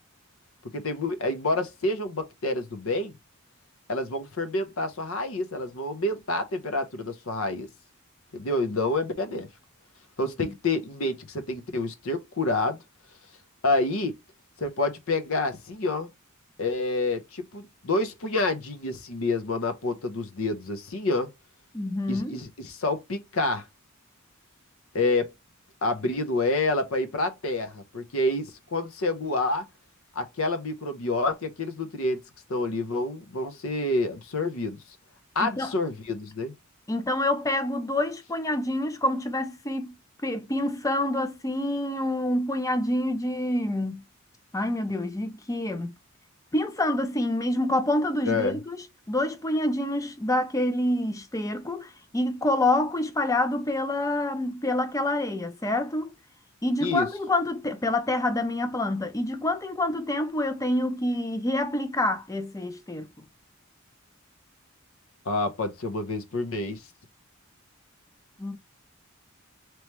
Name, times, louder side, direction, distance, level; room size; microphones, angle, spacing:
voice 1, 0.7-3.2 3.9-7.7 8.3-9.5 10.2-12.8 13.6-14.1 14.6-16.1 16.6-21.3 22.1-23.6 24.9-25.3 25.8-29.6 30.1-32.2 32.5-34.8 35.3-36.5 48.3-48.6 56.8-57.1 65.3-66.8, left 2 dB, 70° left, 0.7 m, -28 dB
voice 2, 21.7-22.4 35.4-35.7 36.9-39.9 40.2-44.0 44.5-45.9 46.5-56.1 56.6-63.1 68.4-68.6, left 1 dB, 15° left, 0.5 m, -27 dB
3.3 x 3.0 x 3.0 m
head